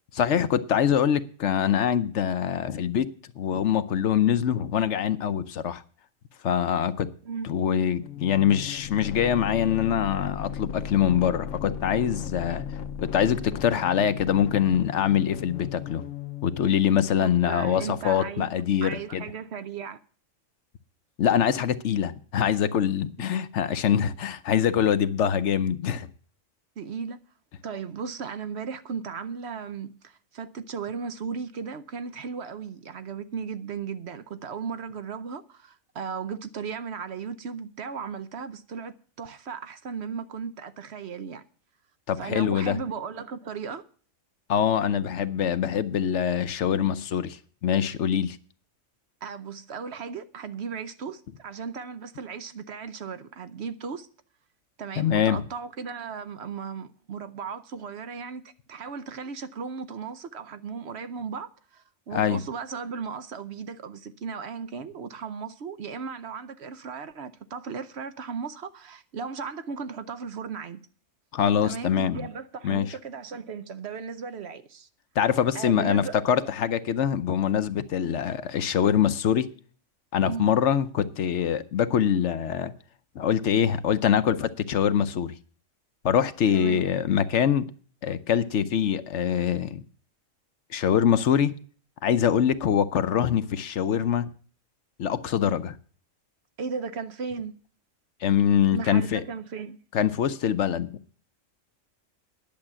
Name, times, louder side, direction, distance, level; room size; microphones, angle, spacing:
voice 1, 0.1-3.1 3.4-5.8 6.4-7.1 7.4-12.6 13.0-16.0 16.4-19.2 21.2-26.1 42.1-42.8 44.5-48.4 55.0-55.4 62.1-62.4 71.3-72.3 72.6-72.8 75.2-79.5 80.1-82.7 83.2-85.3 86.0-87.6 88.0-89.8 90.7-91.5 92.0-94.3 95.0-95.7 98.2-99.2 99.9-100.9, left 9 dB, 65° left, 1.0 m, -24 dB
sound 1, 8.0-16.6, left 8 dB, 85° left, 1.3 m, -36 dB
voice 2, 17.2-18.5 18.8-20.0 23.2-23.3 26.8-27.2 27.6-41.4 42.2-43.8 49.2-54.1 54.8-58.4 58.7-70.8 71.6-74.9 75.5-76.2 80.2-80.5 86.5-86.8 96.6-97.5 98.7-99.8, right 6 dB, 60° right, 0.9 m, -36 dB
10.5 x 6.9 x 8.7 m
omnidirectional pair, 1.4 m